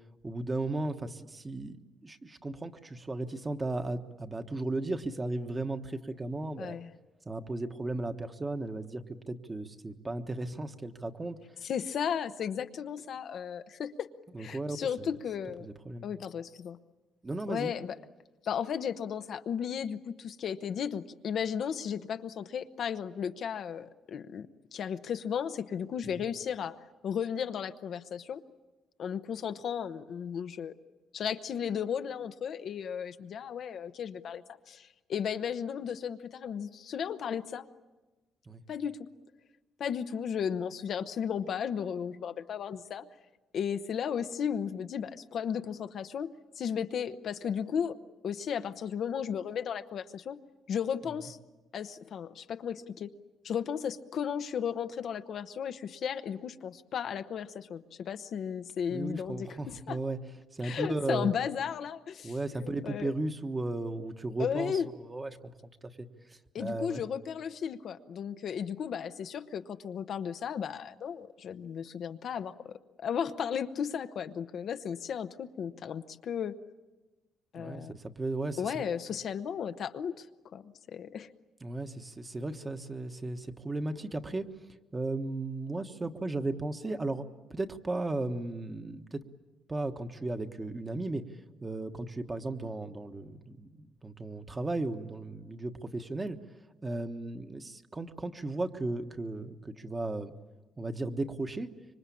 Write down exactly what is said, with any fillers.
au bout d'un moment, enfin, si si je je comprends que tu sois réticente à à à bah, toujours le dire. Si ça arrive vraiment très fréquemment, bah, Ouais. ça va poser problème à la personne. Elle va se dire que peut-être, heu, c'est pas intéressant ce qu'elle te raconte. C'est ça, c'est exactement ça, heu, Donc ouais, ouais, ça surtout ça peut que poser problème. ah oui, pardon, excuse-moi. Non, non, vas-y. Ouais, bah bah, en fait, j'ai tendance à oublier, du coup, tout ce qui a été dit. Donc imaginons si j'étais pas concentrée, par exemple, le cas, heu, l qui arrive très souvent, c'est que, du coup, je vais Mmh mh. réussir à revenir dans la conversation en me concentrant, en en je je réactive les neurones là entre eux et heu, et je me dis: «Ah ouais, OK, je vais parler de ça» et bah, imaginons deux semaines plus tard, elle me dit: «Tu te souviens, on parlait de ça?» Oui. Pas du tout. Pas du tout, je ne m'en souviens absolument pas, je me re je me rappelle pas avoir dit ça et c'est là aussi où je me dis: «Bah, ce problème de concentration, si je m'étais» parce que du coup, aussi, à partir du moment où je me remets dans la conversation, je Mmh mh. repense à ce enfin, je sais pas comment expliquer. Je repense à ce comment je suis re-rentrée dans la conversation et je suis fière et du coup, je pense pas à la conversation. Je sais pas si c'est Oui, oui, je évident dit comme comprends. ça. Ouais, ouais, c'est un peu, C'est un heu, bazar là. ouais, c'est un peu les poupées Ouais. russes où, heu, où tu repenses Oui. au ouais, je comprends tout à fait. Et du Heu, coup, je ouais. reperds le fil, quoi. Donc, heu et du coup, bah, c'est sûr que quand on reparle de ça, bah, non, je ne me souviens pas avoir, heu, avoir parlé de tout ça, quoi. Donc, heu, là, c'est aussi un truc où tu as un petit peu, heu, Ouais, ça ça peut ouais, c'est c'est ouais, socialement, heu, tu as honte, quoi. C'est Ouais, c'est c'est c'est vrai que ça c'est c'est c'est problématique. Après, hem, moi, ce à quoi j'avais pensé, alors peut-être pas, hem, peut-être pas quand tu es avec, heu, une amie, mais, heu, quand tu es, par exemple, dans dans le dans ton travail ou dans le milieu professionnel, hem, s quand quand tu vois que que que tu vas, heu, on va dire décrocher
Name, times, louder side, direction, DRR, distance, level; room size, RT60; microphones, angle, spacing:
voice 1, 0.2-6.8 7.3-11.4 14.3-15.1 15.6-16.1 17.2-17.7 38.5-38.6 58.9-60.2 60.5-61.3 62.2-65.5 66.0-66.1 66.6-67.0 77.5-78.8 81.6-84.5 84.9-87.2 87.5-89.2 89.7-91.2 91.6-96.4 96.8-100.3 100.8-101.7, right 2 dB, 20° right, 7 dB, 1.3 m, -35 dB
voice 2, 6.6-6.9 11.6-14.1 14.4-15.7 16.0-16.8 17.5-18.0 18.4-24.5 24.7-26.8 27.0-28.4 29.0-30.7 31.1-37.7 38.7-39.1 39.8-43.1 43.5-48.0 48.2-50.4 50.7-51.4 51.7-53.1 53.4-60.0 60.6-63.1 64.4-64.9 66.5-76.6 77.5-77.9 78.6-80.3 80.5-81.3, left 8 dB, 55° left, 9 dB, 0.9 m, -35 dB
26.0 x 24.5 x 8.6 m, 1.2 s
cardioid pair, 130°, 0 cm